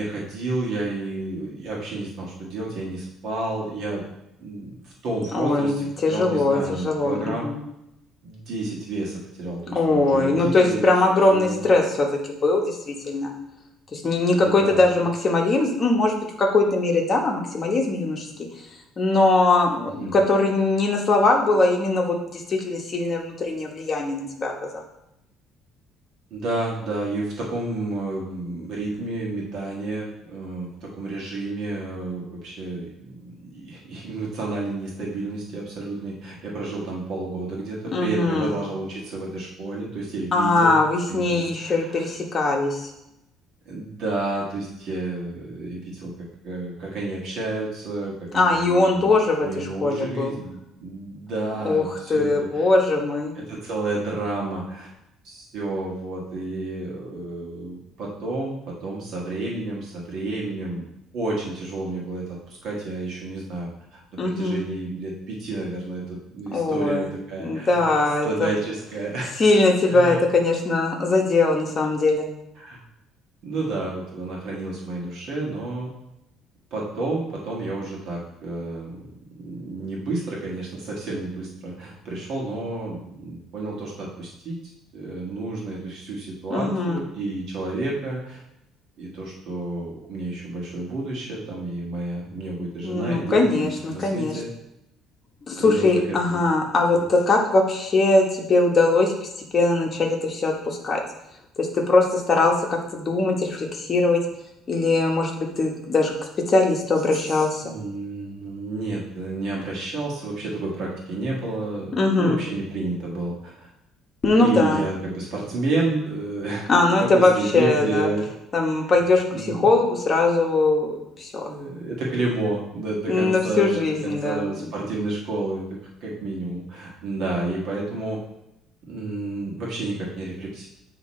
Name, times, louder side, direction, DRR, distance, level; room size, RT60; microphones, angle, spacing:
voice 1, 0.0-4.0 4.4-7.5 8.2-10.8 11.3-11.6 14.4-14.8 19.9-20.2 26.3-40.8 41.1-42.1 43.6-46.1 46.4-49.1 49.4-52.7 53.3-54.9 55.2-60.9 61.1-67.8 68.2-69.3 69.9-70.2 72.6-72.8 73.4-75.9 76.7-79.0 79.4-84.6 84.9-88.4 89.0-94.5 95.6-96.4 96.9-97.0 107.3-113.7 114.4-116.7 117.0-118.3 119.3-119.6 121.4-128.2 128.9-130.7, right 2 dB, 55° right, -3 dB, 1.5 m, -30 dB
voice 2, 5.3-7.6 9.7-13.3 13.9-18.3 19.0-24.8 37.9-38.5 40.3-42.9 48.3-50.3 51.6-53.3 64.2-64.6 66.5-67.1 67.4-68.5 69.4-72.3 86.5-87.0 92.8-94.4 95.5-99.1 99.5-101.0 101.6-104.2 104.7-106.1 106.5-107.6 111.9-112.4 114.2-114.8 116.7-118.1 118.5-121.4 123.1-124.7, left 2 dB, 25° left, 0 dB, 1.0 m, -21 dB
8.2 x 2.9 x 4.2 m, 0.86 s
cardioid pair, 165°, 0 cm